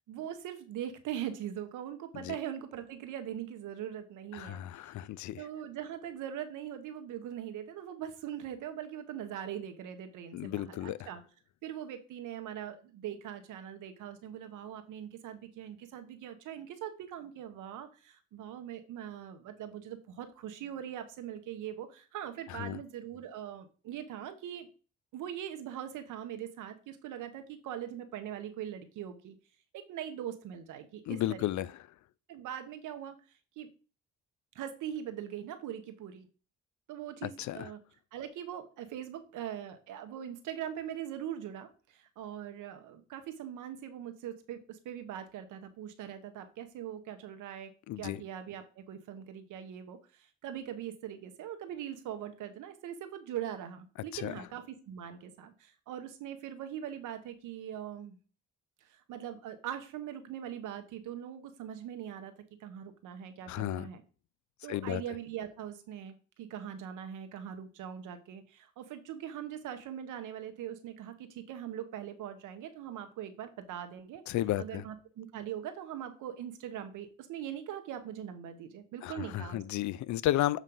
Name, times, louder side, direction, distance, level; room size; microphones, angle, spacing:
voice 1, 0.1-4.9 5.4-11.2 11.6-24.7 25.1-29.3 29.7-31.7 32.3-33.2 33.6-33.7 34.5-36.3 36.9-37.8 38.1-47.7 48.0-58.2 58.9-62.3 62.6-64.0 64.6-74.2 74.6-79.6, right 10 dB, 85° right, 1.2 m, -41 dB
voice 2, 4.3-5.4 10.3-11.1 22.5-22.8 31.1-31.8 37.2-37.7 47.9-48.2 54.1-54.3 63.5-63.9 64.7-65.0 74.3-74.8 79.0-80.6, left 14 dB, 70° left, 0.5 m, -33 dB
7.3 x 3.2 x 5.5 m
cardioid pair, 90°, 30 cm